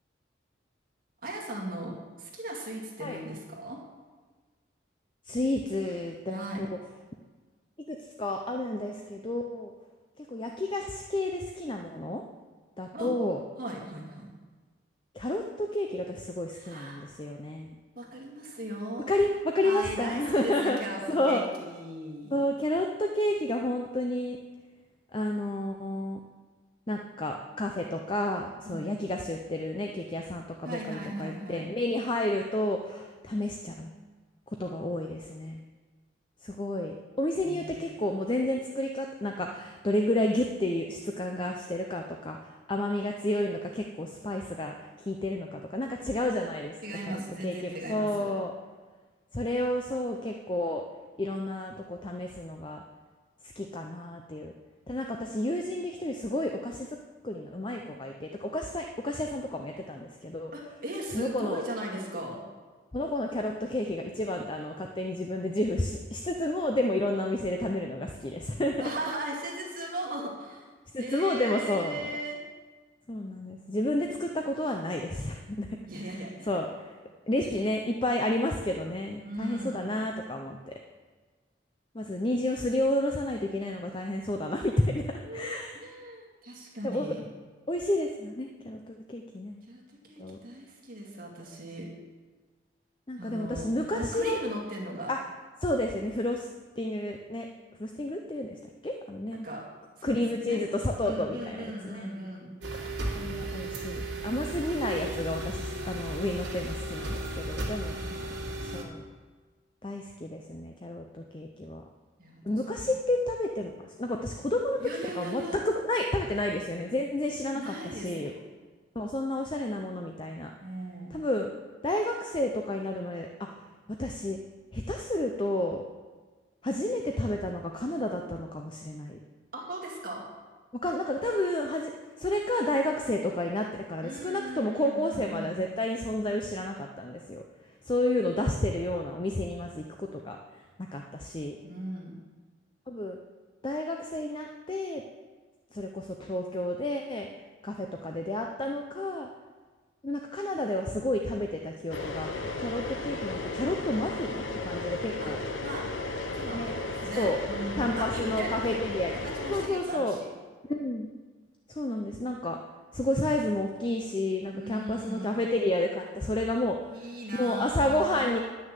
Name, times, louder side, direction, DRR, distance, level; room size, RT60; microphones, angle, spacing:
voice 1, 1.2-3.8 6.3-6.7 12.9-13.1 13.6-14.3 16.5-17.0 18.0-19.2 19.6-22.4 28.7-28.9 30.6-31.7 37.4-37.8 46.8-48.4 60.5-62.4 68.8-70.7 71.0-72.4 75.9-76.7 77.4-77.6 79.2-79.9 85.2-87.3 89.6-91.9 93.2-95.1 99.3-99.6 100.0-100.6 101.0-102.6 107.8-108.4 112.2-112.9 114.8-115.6 117.5-118.4 120.6-121.2 129.5-130.2 134.0-135.6 141.6-142.2 155.2-155.3 155.6-155.9 156.3-158.8 159.3-160.3 164.5-165.4 166.9-168.4, right 1 dB, 45° right, -3 dB, 2.2 m, -38 dB
voice 2, 5.3-6.7 7.9-9.7 10.2-12.2 12.8-13.4 15.1-17.8 19.1-20.8 21.1-21.4 22.3-24.4 25.1-26.2 26.9-33.9 34.6-35.6 36.4-46.7 47.1-48.5 49.3-50.8 51.2-52.8 53.6-54.5 54.9-57.0 57.2-60.5 61.1-61.6 62.9-68.9 70.9-72.1 73.1-75.7 76.5-76.9 77.3-80.8 81.9-85.0 85.3-85.7 86.8-87.1 87.7-89.7 90.2-90.4 93.1-94.4 95.1-95.2 95.6-96.5 96.8-97.5 97.8-98.6 98.8-99.4 100.0-102.1 103.1-108.0 108.7-109.0 109.8-111.8 112.4-117.7 118.0-118.3 119.0-120.5 121.1-121.5 121.8-123.3 124.0-124.4 124.7-125.8 126.6-129.2 130.8-131.9 132.2-137.4 137.8-140.4 140.9-141.6 142.9-143.2 143.6-145.0 145.7-147.3 147.6-149.3 150.0-155.4 156.5-156.7 157.2-157.4 157.8-159.2 159.5-160.2 160.6-161.1 161.7-162.6 162.9-166.8 167.3-168.4, left 1 dB, 25° left, 4 dB, 0.6 m, -31 dB
sound 1, 102.6-108.8, right 1 dB, 65° right, 2.5 m, -35 dB
sound 2, 151.9-159.7, left 3 dB, 85° left, 0.8 m, -34 dB
11.0 x 6.3 x 7.5 m, 1.4 s
head